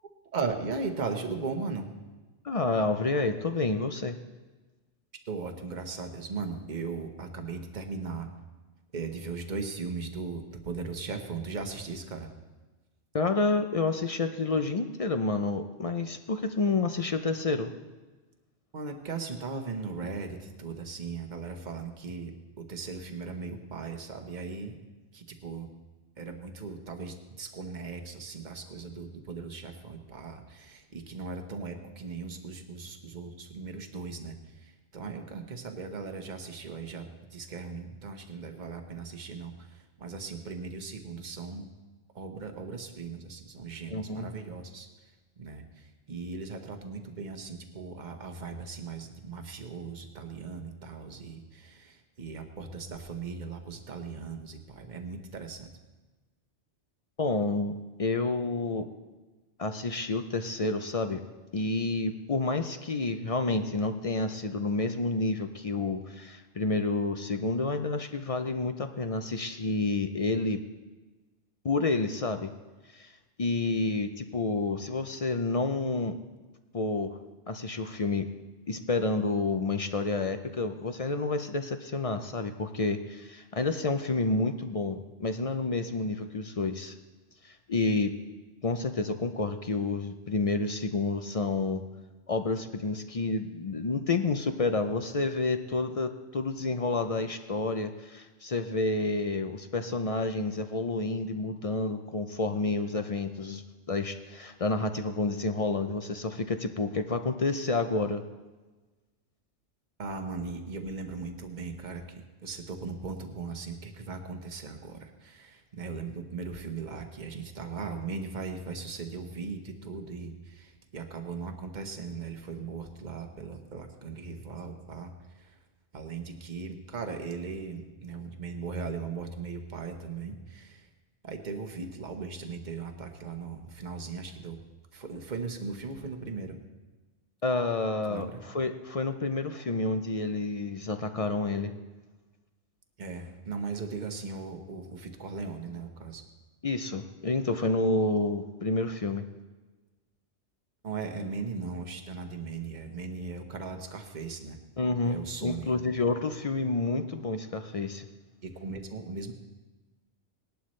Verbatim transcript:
Ah, e aí, Thales, tudo bom, mano? Ah, Álvaro, e aí? Tô bem, e você? Estou ótimo, graças a Deus. Mano, eu acabei de terminar é, de ver os dois filmes do, do Poderoso Chefão. Tu já assististe, cara? Cara, eu assisti a trilogia inteira, mano, mas por que tu não assistiu o terceiro? Mano, é porque assim, eu tava vendo no Reddit e tudo, assim, a galera falando que o terceiro filme era meio paia, sabe? E aí, que tipo, era muito, talvez, desconexo, assim, das coisas do, do Poderoso Chefão e pá. E que não era tão épico que nem os, os, os, os outros primeiros dois, né? Então aí eu quero quer saber, a galera já assistiu aí, já disse que é ruim, então acho que não deve valer a pena assistir, não. Mas assim, o primeiro e o segundo são obra, obras-primas, assim, são gênios Uhum. maravilhosos, né? E eles retratam muito bem, assim, tipo, a, a vibe, assim, mais de mafioso, italiano e tal, e, e a importância da família lá pros italianos e pai. É muito interessante. Bom, eu assisti o terceiro, sabe? E por mais que realmente não tenha sido no mesmo nível que o primeiro e o segundo, eu ainda acho que vale muito a pena assistir ele por ele, sabe? E, tipo, se você não for assistir o filme esperando uma história épica, você ainda não vai se decepcionar, sabe? Porque ainda assim é um filme muito bom, mas não é no mesmo nível que os dois. E com certeza eu concordo que o primeiro e o segundo são obras-primas que não tem como superar. Você vê toda, todo o desenrolar da história, você vê os personagens evoluindo e mudando conforme os eventos da, his- da narrativa vão desenrolando. E você só fica tipo, o que é que vai acontecer agora? Ah, mano, e, e eu me lembro muito bem, cara, que você tocou num ponto bom, assim, o que é que vai acontecer agora? Né, eu lembro do primeiro filme lá, que a gente tava, ah, o Manny vai, vai suceder o Vito e tudo, e, e acabou não acontecendo, né? Ele foi morto lá pela, pela gangue rival, pá. Além de que, cara, ele, né, o Manny morreu ali, uma morte meio pai também. Aí teve o Vito lá, o Benji também teve um ataque lá no finalzinho, acho que deu. Foi, foi no segundo filme ou foi no primeiro? Tu Ah, lembra? foi, foi no primeiro filme onde eles atacaram ele. É, não, mas eu digo assim, o, o, o Vito Corleone, né, no caso. Isso, então foi no primeiro filme. Não é, é Manny não, oxe, danado de Manny. É, Manny é o cara lá do Scarface, né? É o Uhum. Sonny. Inclusive, outro filme muito bom, Scarface. E com o mesmo, o mesmo.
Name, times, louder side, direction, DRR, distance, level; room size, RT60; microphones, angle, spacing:
voice 1, 0.3-1.9 5.2-8.3 8.9-12.3 18.7-22.3 22.6-24.8 25.1-25.7 26.2-41.6 42.1-44.9 45.4-55.7 110.0-125.6 125.9-130.9 131.2-134.6 134.9-136.6 138.1-138.4 143.0-146.2 150.8-154.6 155.0-155.7 158.4-159.3, right 4 dB, 40° right, 5 dB, 1.1 m, -38 dB
voice 2, 2.4-4.2 13.1-17.7 43.9-44.3 57.2-58.9 59.6-61.2 61.5-70.6 71.6-72.5 72.9-73.1 73.4-76.2 76.7-77.2 77.5-78.3 78.7-86.9 87.4-88.1 88.6-91.8 92.3-103.6 103.9-108.2 137.4-141.8 146.6-149.3 154.8-158.1, left 3 dB, 45° left, 8 dB, 0.5 m, -29 dB
19.0 x 11.5 x 3.2 m, 1.2 s
omnidirectional pair, 1.2 m